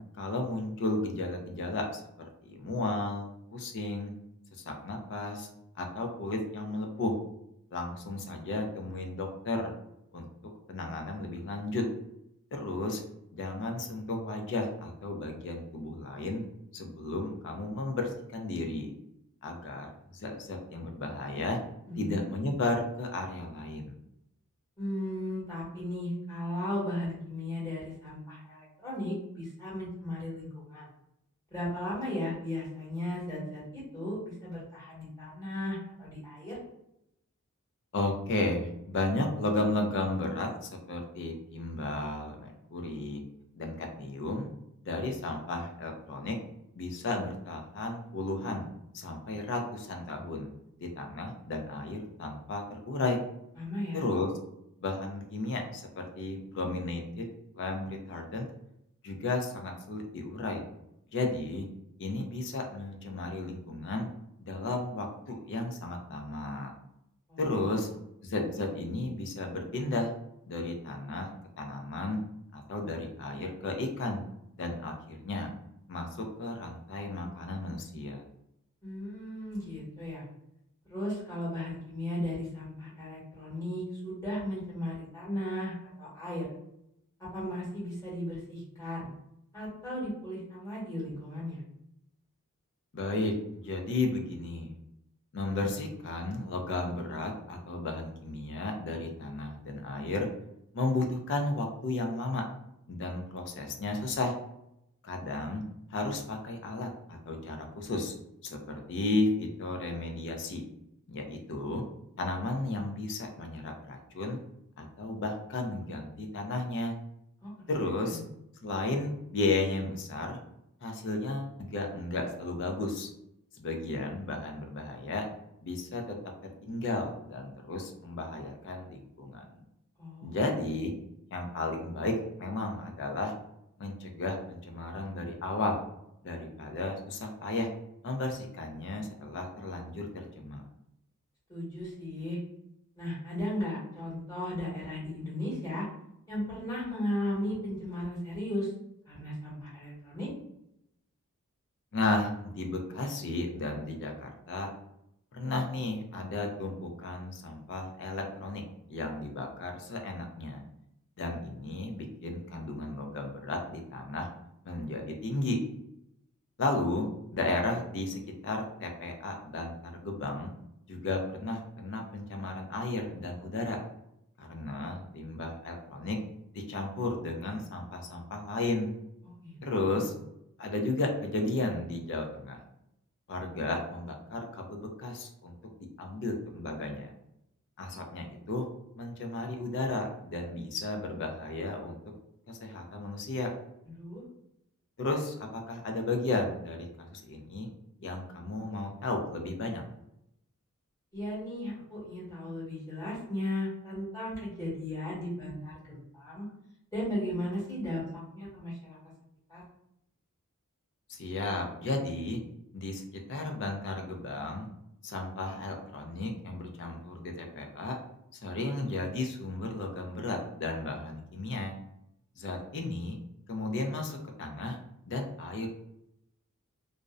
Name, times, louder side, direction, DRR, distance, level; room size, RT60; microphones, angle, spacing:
voice 1, 0.2-2.0 2.4-4.1 4.6-5.5 5.8-7.2 7.7-9.7 10.1-10.3 10.7-11.8 12.5-13.0 13.3-16.4 16.7-18.9 19.4-21.6 22.0-24.0 37.9-43.2 43.5-44.5 44.8-46.4 46.8-48.7 48.9-50.5 50.8-53.2 53.9-54.3 54.8-57.2 57.5-58.5 59.0-60.6 61.1-61.7 62.0-64.1 64.4-66.7 67.4-67.9 68.2-70.1 70.5-71.3 71.6-72.2 72.5-74.2 74.6-75.5 75.9-78.2 92.9-94.7 95.3-100.3 100.7-102.4 102.9-104.3 105.0-105.6 105.9-108.1 108.4-110.6 111.1-111.8 112.2-114.4 114.8-117.0 117.7-118.2 118.6-120.4 120.8-123.1 123.6-125.2 125.6-126.2 126.6-129.4 130.2-130.9 131.3-133.3 133.8-135.8 136.2-137.7 138.0-140.6 151.9-154.7 155.3-158.6 158.9-160.6 161.2-164.3 164.6-165.6 166.6-170.5 170.9-173.8 174.4-176.2 176.5-178.9 179.6-180.1 180.6-182.6 183.3-185.5 186.0-187.1 187.8-188.7 189.0-192.0 192.5-193.5 195.0-197.7 198.0-199.8 211.1-212.4 212.7-213.0 213.3-214.7 215.0-218.0 218.3-221.7 222.4-223.2 223.5-224.8 225.1-225.7, left 2 dB, 55° left, 3 dB, 0.4 m, -34 dB
voice 2, 21.9-22.2 24.8-30.9 31.5-36.6 53.6-54.0 67.3-67.9 78.8-80.2 80.9-85.7 86.0-86.4 87.3-89.1 89.5-91.6 117.4-117.5 117.8-118.2 130.0-130.6 141.5-142.4 143.0-145.8 146.3-148.7 149.0-150.3 179.2-179.6 193.8-194.2 201.1-206.4 206.9-209.0 209.5-209.6, left 1 dB, 15° left, -8 dB, 1.3 m, -36 dB
2.6 x 2.0 x 2.3 m, 0.78 s
head